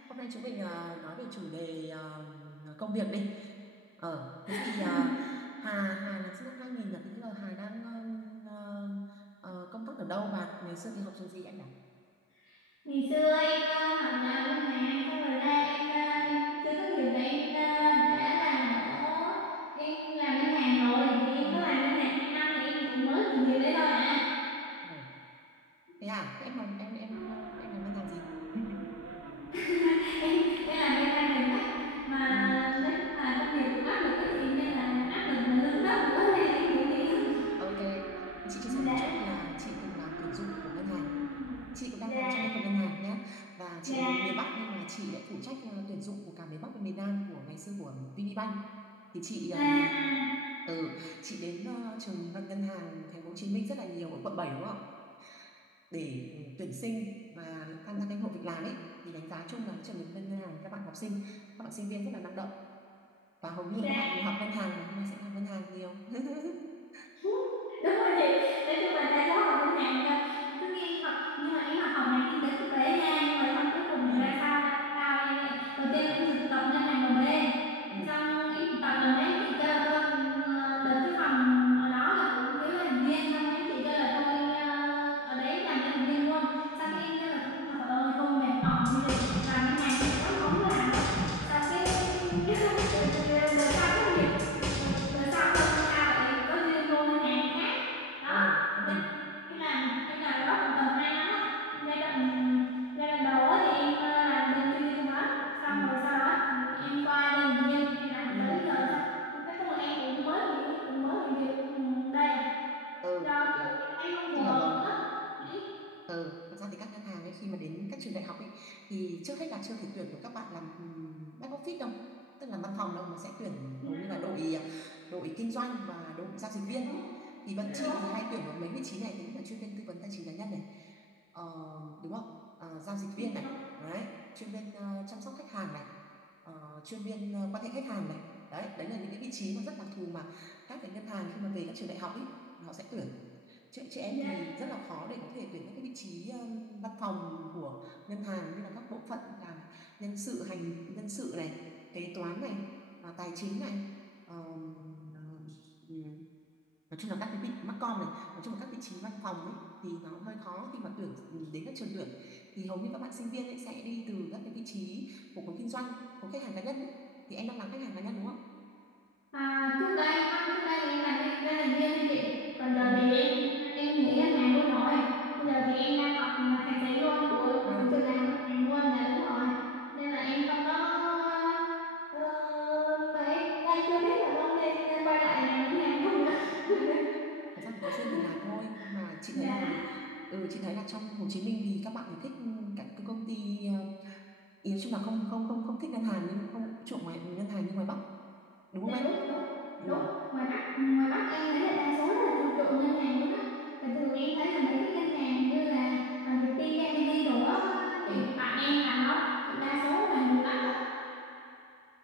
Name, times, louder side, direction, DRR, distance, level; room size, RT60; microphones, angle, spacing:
voice 1, 0.1-3.6 4.0-11.7 21.4-21.7 24.8-25.1 26.0-29.0 32.3-32.6 37.6-41.2 41.7-48.7 49.1-50.0 50.7-54.9 55.2-55.5 55.9-62.6 63.4-67.1 74.0-74.4 77.9-78.2 86.8-87.1 98.3-99.1 105.7-106.0 108.3-109.0 113.0-113.3 114.3-114.9 116.1-122.1 122.4-131.0 131.3-135.9 136.5-143.2 143.5-151.6 151.9-152.7 153.0-153.9 154.3-156.3 156.9-167.0 167.3-168.4 172.8-173.1 177.6-177.9 186.7-187.0 187.5-194.3 194.6-198.1 198.7-199.1 199.8-200.1 208.1-208.3, right 1 dB, 15° right, 3 dB, 0.5 m, -40 dB
voice 2, 4.5-5.1 12.8-19.4 19.7-24.2 29.5-37.4 38.7-39.1 42.0-42.4 43.9-44.2 49.5-50.3 63.8-64.1 67.2-67.5 67.8-77.5 77.9-91.1 91.5-97.8 98.2-98.5 98.8-98.9 99.5-102.7 102.9-109.0 109.3-112.4 113.2-113.7 114.0-114.9 115.4-115.6 123.8-124.2 126.9-127.0 127.7-128.0 144.1-144.3 169.3-172.3 172.6-175.1 175.4-179.5 179.9-181.6 182.1-187.1 187.5-188.3 188.7-188.9 189.3-189.8 198.9-199.4 199.9-200.0 200.3-203.5 203.8-210.8, left 1 dB, 60° left, -8 dB, 1.3 m, -29 dB
sound 1, 27.1-41.8, right 1 dB, 90° right, 0.7 m, -41 dB
sound 2, 88.6-91.4 91.6-93.2 93.5-95.8, equal, 15° left, 2.0 m, -32 dB
10.5 x 8.1 x 3.9 m, 2.5 s
head